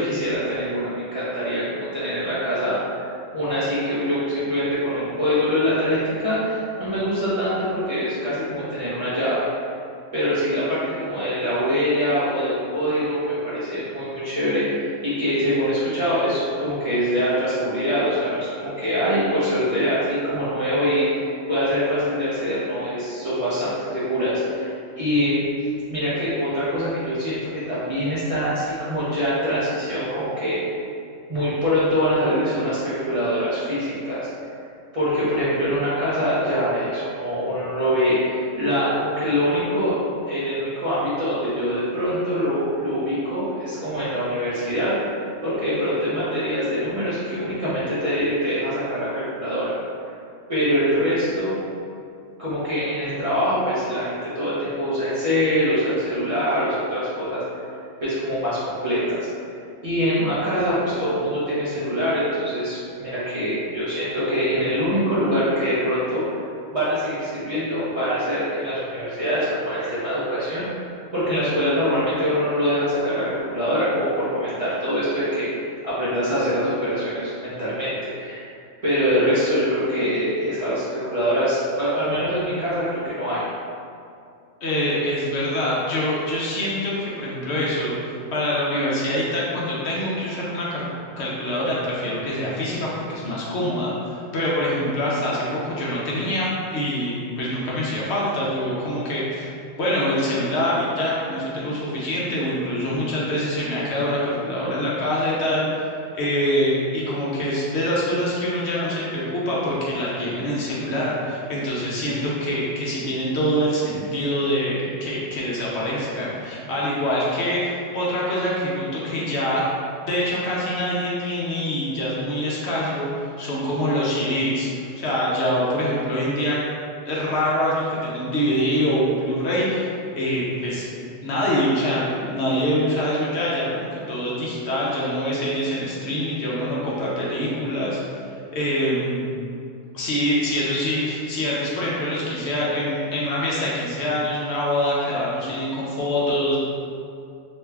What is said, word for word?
quisiera tener una, me encantaría como tener en la casa una así que yo simplemente con un código lo de la tarjetica no me gusta tanto porque es casi como tener una llave, pero sí la parte como de la huella o de un código me parece muy, muy chévere y que según he escuchado es como que es de alta seguridad, o sea, no es como que hay por ser de así como nuevo y pueda ser fácil de acceder, no es, son bastante seguras. Y mira que otra cosa que yo siento que también está así como ya en transición, como que muy pronto van a salir son las calculadoras físicas, porque por ejemplo en una casa ya eso no, uno no lo ve, la, como que lo único, en el único ámbito donde yo de pronto lo, lo ubico es como en la universidad, porque de pronto en materias de números que únicamente te, te deja sacar la calculadora, pero el resto como que en el trabajo, pues la gente todo el tiempo usa Excel, usa el celular, usa otras cosas, pues como más complejas. Y en una casa, pues todo el mundo tiene celular, entonces mira que yo siento que en el único lugar que de pronto van a seguir sirviendo van a ser en las universidades, como en el tema de educación, porque en la escuela normalmente a uno no lo dejan sacar la calculadora, como por fomentar todo esto de que aprendas a hacer las operaciones mentalmente. Pero de resto yo creo que esas calculadoras, a- al menos en mi casa, creo que no hay. Eh, es verdad, yo, yo siento que, por ejemplo, eso, para la universidad y tal, cuando tengo que usar una cal- calculadora, prefiero que sea física porque es más cómoda, pero, por ejemplo, hasta hace poco yo no tenía y pues nunca me hacía falta, yo como que, bueno, el celular y ya, con eso tengo suficiente, o incluso muchas veces se me ha quedado la calculadora en la casa y tal, eh, y como que es de esas cosas que uno ya no se preocupa porque la tiene en el celular. Entonces siento que, que sí tiene todo el sentido de que, que desaparezcan. Al igual que otra cosa que noto que ya, de hecho, casi nadie tiene y ya es muy escaso, son como los C Ds. O sea, ya, por ejemplo, hoy en día es raro alguien que tenga un D V D o un Blu-ray. Eh, pues nadie, o sea, nadie usa eso ya, ya como que todo es digital, ya uno ve series en streaming, ya uno no compra películas. Em, Sí, sí, eso sí, si antes, por ejemplo, en los quince a- en, en una fiesta de quince años, una boda, quedaban un C D con fotos,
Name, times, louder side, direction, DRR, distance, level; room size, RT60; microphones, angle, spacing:
voice 1, 0.0-3.1 3.3-9.5 10.1-25.4 25.9-30.6 31.3-34.3 34.9-39.9 40.3-49.7 50.5-51.6 52.4-57.4 58.0-59.3 59.8-66.2 66.7-70.6 71.1-78.4 78.8-83.5, equal, 35° right, -12 dB, 0.7 m, -24 dB
voice 2, 84.6-88.0 88.3-90.8 91.2-99.5 99.8-119.6 120.1-126.6 127.0-130.9 131.2-139.3 139.9-146.6, equal, 65° left, -6 dB, 0.9 m, -25 dB
3.0 x 2.3 x 3.3 m, 2.4 s
omnidirectional pair, 1.3 m